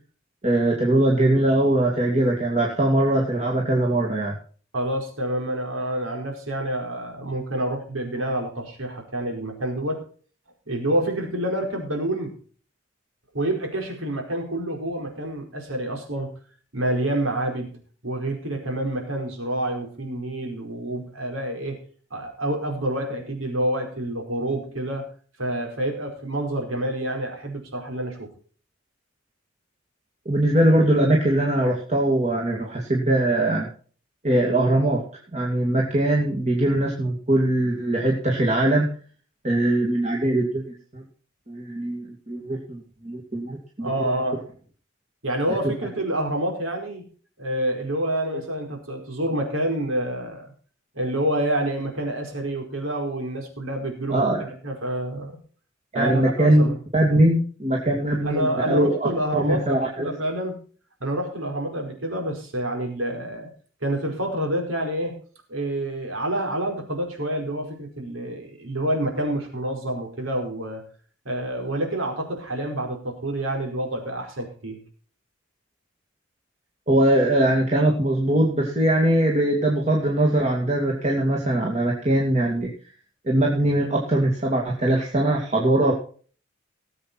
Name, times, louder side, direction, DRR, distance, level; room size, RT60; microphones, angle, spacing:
voice 1, 0.4-4.3 30.3-33.7 34.2-35.0 35.3-38.9 39.4-41.0 41.5-44.1 54.1-54.4 55.9-60.1 76.9-82.7 83.2-85.9, right 1 dB, 35° right, -2 dB, 2.5 m, -21 dB
voice 2, 4.7-10.0 10.7-12.3 13.3-16.3 16.7-17.8 18.0-21.8 22.1-25.0 25.4-28.3 43.8-44.4 45.2-47.0 47.4-50.5 50.9-55.4 55.9-56.8 58.2-60.6 61.0-63.5 63.8-65.2 65.5-70.8 71.2-74.8, right 1 dB, 90° right, 2 dB, 4.7 m, -28 dB
19.0 x 7.9 x 4.4 m, 0.43 s
head